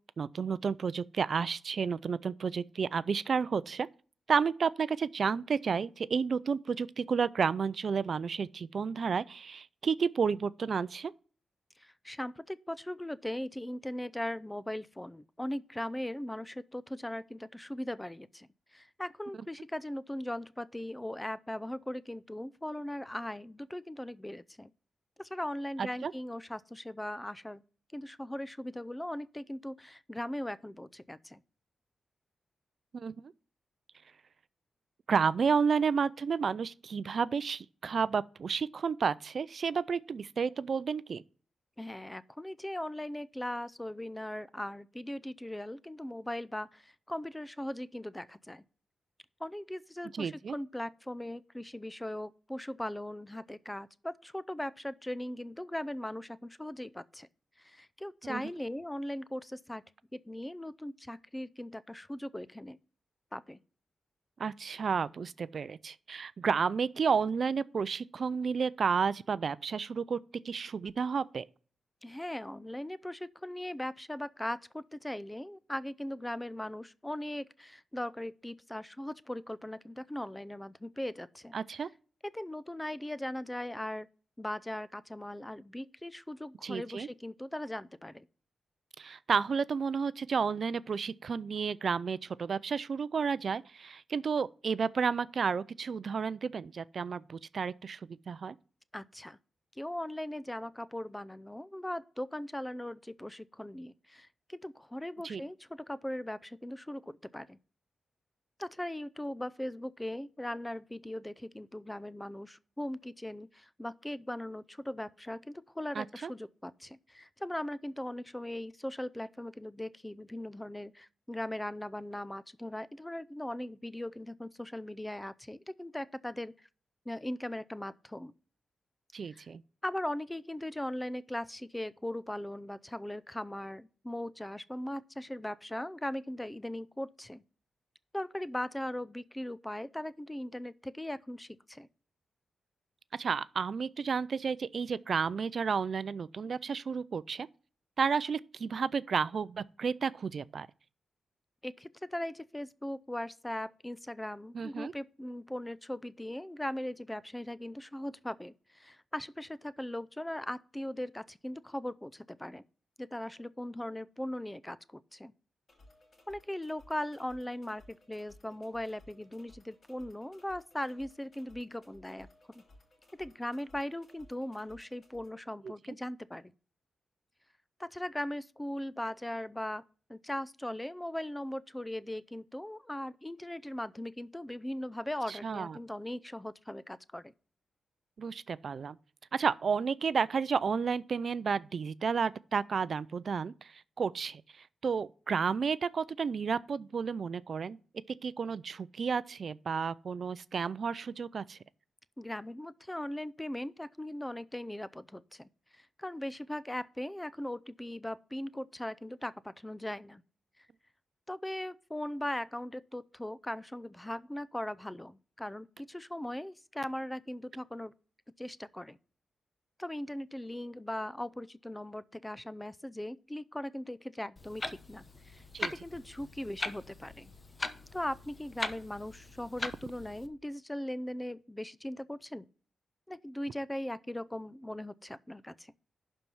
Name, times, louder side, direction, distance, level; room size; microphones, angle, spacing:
voice 1, 0.2-3.9 4.3-11.1 25.8-26.1 32.9-33.3 35.1-41.2 50.1-50.6 58.3-58.5 64.4-70.2 70.4-71.4 81.5-81.9 86.6-87.1 89.0-98.0 98.3-98.6 105.2-105.4 115.9-116.3 129.1-129.6 143.2-147.5 148.0-150.7 154.5-154.9 185.3-185.8 188.2-189.0 189.3-194.4 194.8-197.8 198.1-201.6 225.5-225.7, right 6 dB, 60° right, 0.4 m, -31 dB
voice 2, 11.8-24.7 25.2-27.6 27.9-31.4 41.8-48.6 49.4-57.3 57.6-59.8 60.1-62.8 63.3-63.6 72.0-81.6 82.2-84.1 84.4-88.3 98.9-99.4 99.8-107.6 108.6-126.7 127.1-128.3 129.3-129.5 129.8-137.4 138.1-141.9 151.6-162.6 163.0-165.3 166.3-172.3 172.5-172.6 173.2-176.5 177.8-179.8 180.1-187.3 202.2-210.2 210.6-210.7 211.3-217.9 218.4-219.0 219.8-227.3 227.9-232.4 233.1-235.7, left 1 dB, 10° left, 0.5 m, -39 dB
sound 1, 165.7-175.3, left 1 dB, 40° left, 2.6 m, -61 dB
Clock, 224.4-230.3, left 2 dB, 25° left, 0.9 m, -41 dB
11.5 x 4.5 x 5.5 m
wide cardioid pair, 100°, 0 cm